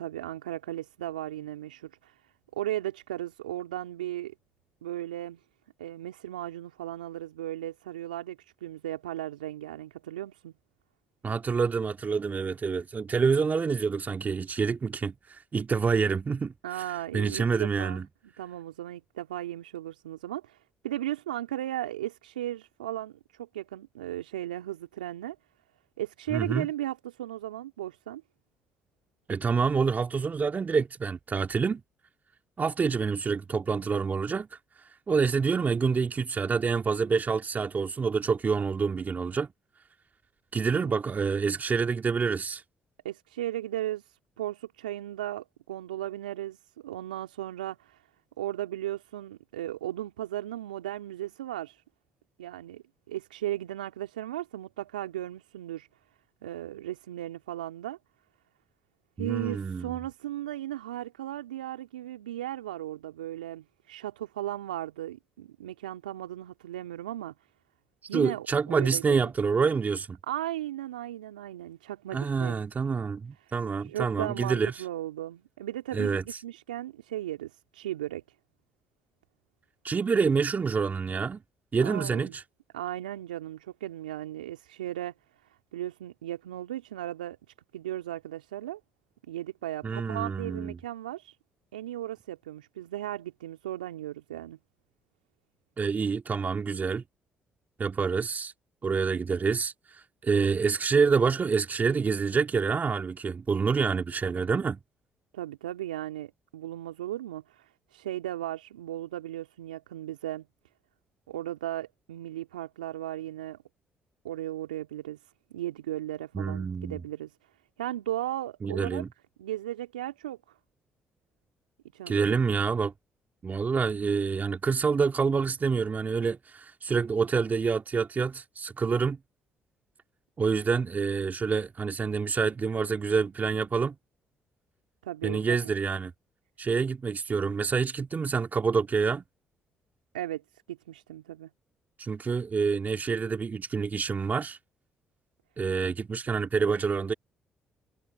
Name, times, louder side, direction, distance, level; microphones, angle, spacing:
voice 1, 0.0-2.1 2.5-4.3 4.8-5.4 5.8-10.5 16.6-18.0 18.4-25.3 26.0-28.2 40.7-40.9 43.0-48.0 48.4-51.8 52.4-55.9 56.4-58.0 59.2-67.3 68.1-69.3 70.2-72.6 73.4-73.5 73.8-78.2 81.8-82.4 82.7-85.1 85.7-87.4 87.7-88.8 89.3-91.4 91.7-94.6 105.3-110.4 111.3-113.6 114.2-115.2 115.5-117.3 117.8-119.0 119.4-120.4 121.9-122.4 135.0-135.7 140.1-140.4 140.7-141.5, right 13 dB, 85° right, 3.1 m, -36 dB
voice 2, 11.2-16.9 17.1-18.1 26.3-26.7 29.3-31.8 32.6-34.5 35.1-39.5 40.5-42.6 59.2-60.0 68.1-70.2 72.1-74.8 75.9-76.2 79.8-81.4 81.7-82.4 89.8-90.8 95.8-97.0 97.8-98.5 98.8-104.8 116.3-117.0 118.6-119.1 122.1-122.9 123.4-129.2 130.4-134.0 135.2-136.1 136.6-139.2 142.0-144.6 145.6-147.1, right 5 dB, 40° right, 2.8 m, -27 dB
hypercardioid pair, 45°, 5 cm